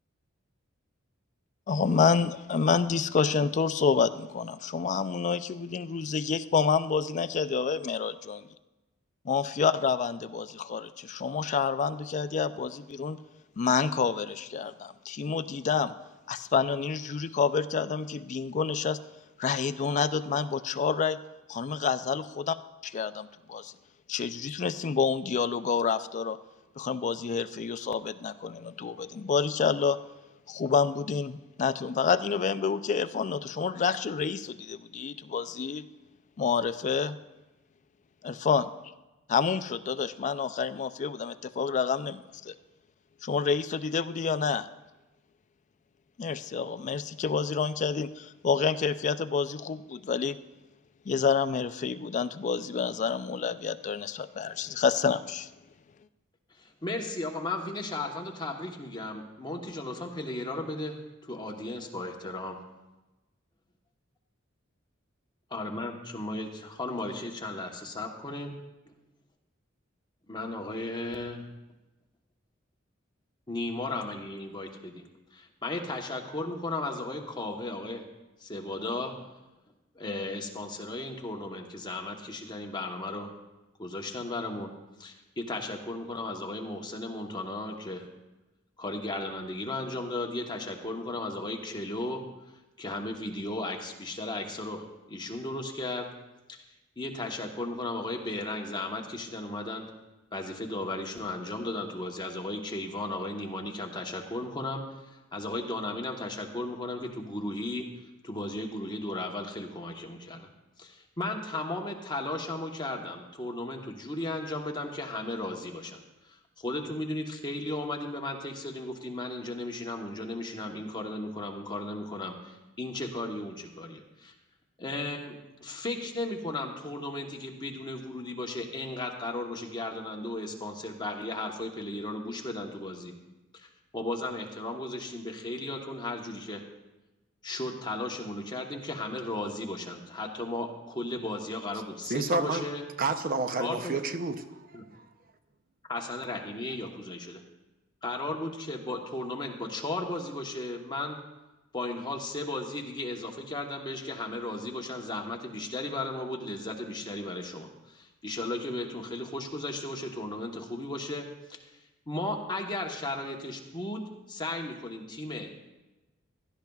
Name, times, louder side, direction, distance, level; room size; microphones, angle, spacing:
voice 1, 1.7-8.5 9.3-13.2 13.6-15.9 16.3-19.0 19.4-21.2 21.5-22.6 22.8-23.7 24.1-26.4 26.8-30.0 30.5-35.9 36.4-37.2 38.2-38.7 39.3-42.5 43.2-44.7 46.2-50.4 51.1-55.5, left 6 dB, 40° left, 0.3 m, -28 dB
voice 2, 56.6-60.9 61.2-62.6 65.5-68.5 68.8-68.9 70.3-71.4 73.5-75.0 75.3-78.0 78.4-79.1 79.9-83.3 83.8-84.7 85.0-88.1 88.8-92.2 92.8-96.1 96.5-96.6 97.0-99.9 100.3-104.8 105.3-107.8 108.2-110.5 110.8-116.0 116.3-124.3 124.8-125.3 125.6-133.1 133.5-136.6 137.4-142.8 143.6-144.0 144.7-144.8 145.9-147.4 148.0-151.2 151.7-161.6 162.1-164.0 164.3-165.5, left 2 dB, 20° left, 1.0 m, -35 dB
voice 3, 142.1-142.7 143.0-144.4, right 3 dB, 45° right, 0.6 m, -29 dB
16.0 x 12.0 x 2.3 m
head